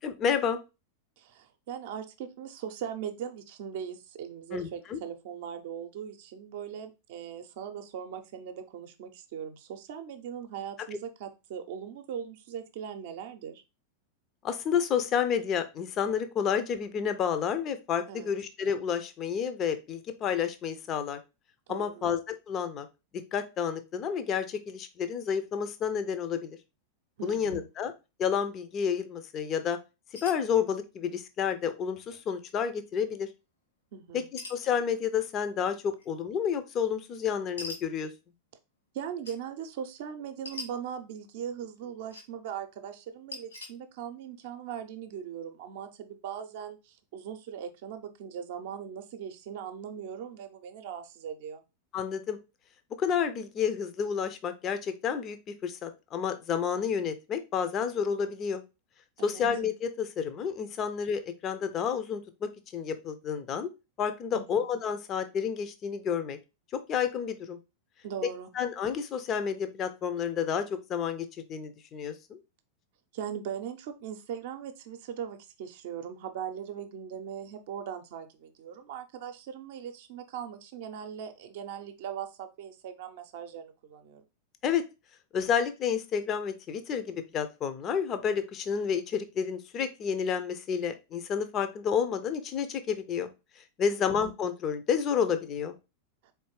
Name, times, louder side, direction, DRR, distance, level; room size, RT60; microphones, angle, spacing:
voice 1, 0.0-0.6 4.5-5.0 14.4-21.2 21.7-22.9 23.3-26.6 27.2-27.9 28.2-29.8 30.2-33.3 34.1-38.1 51.9-52.4 53.0-55.4 55.6-58.6 59.2-63.7 64.0-66.4 66.7-67.6 68.5-72.4 84.6-84.8 85.3-93.3 93.8-95.8, left 7 dB, 30° left, 10 dB, 0.6 m, -30 dB
voice 2, 1.2-13.6 18.1-18.3 21.7-22.1 27.2-27.7 33.9-34.3 38.9-51.6 59.2-59.5 64.3-64.6 68.0-68.5 73.1-84.2 93.9-94.1 96.2-96.3, right 8 dB, 50° right, 8 dB, 0.6 m, -40 dB
sound 1, 30.2-30.5 31.5-31.6 31.9-32.3 34.4-34.7 36.0-36.1 37.6-37.8 39.2-39.4 40.5-40.7 41.8-42.3 43.3-43.7, left 3 dB, 75° left, 1.7 m, -41 dB
4.2 x 3.3 x 3.1 m, 0.26 s
figure-of-eight pair, 90°, 0 cm